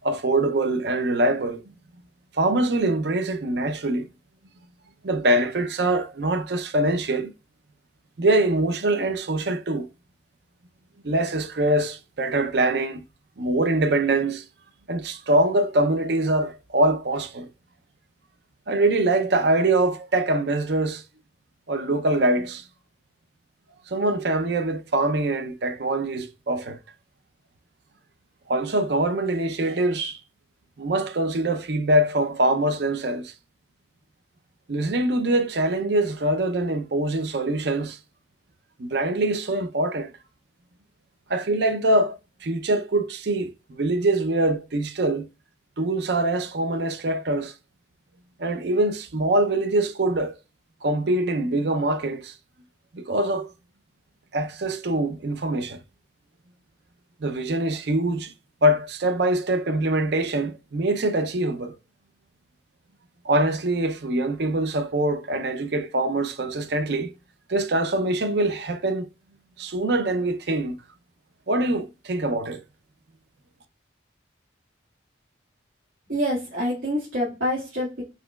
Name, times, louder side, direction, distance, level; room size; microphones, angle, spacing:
voice 1, 0.0-1.7 2.3-4.1 5.0-7.3 8.2-9.9 11.0-13.0 13.4-14.4 14.9-17.5 18.7-21.0 21.7-22.7 23.9-26.8 28.5-30.2 30.8-33.3 34.7-38.0 38.8-40.1 41.3-45.3 45.8-47.5 48.4-50.3 50.8-52.3 52.9-53.5 54.3-55.8 57.2-58.3 58.6-61.7 63.2-67.1 67.5-69.1 69.6-70.8 71.5-72.6, right 1 dB, 55° right, 0.5 m, -24 dB
voice 2, 76.1-78.0, equal, 85° right, 1.9 m, -26 dB
5.5 x 3.0 x 2.2 m
head